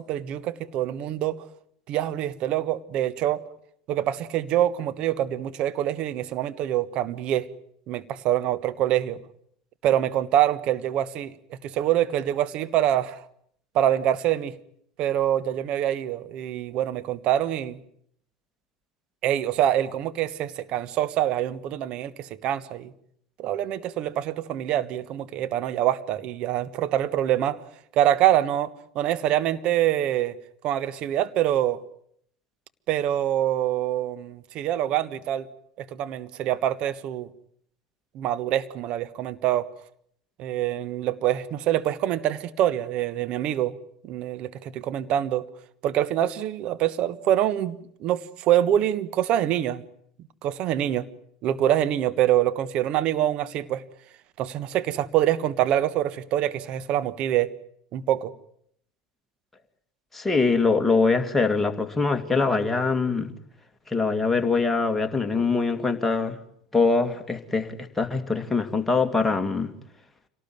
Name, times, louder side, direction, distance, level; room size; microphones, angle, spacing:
voice 1, 0.0-1.4 1.9-3.4 3.9-7.5 7.9-9.2 9.8-13.2 13.7-14.5 15.0-17.8 19.2-22.9 23.4-27.6 27.9-30.4 30.6-31.8 32.9-35.5 35.8-37.3 38.1-39.7 40.4-43.8 44.0-45.5 45.8-49.8 50.4-51.1 51.4-53.8 54.4-57.5 57.9-58.3, right 12 dB, 50° right, 1.3 m, -25 dB
voice 2, 60.1-63.3 63.9-66.4 66.7-69.7, left 4 dB, 10° left, 2.4 m, -23 dB
26.0 x 18.5 x 9.2 m
figure-of-eight pair, 75°, 2 cm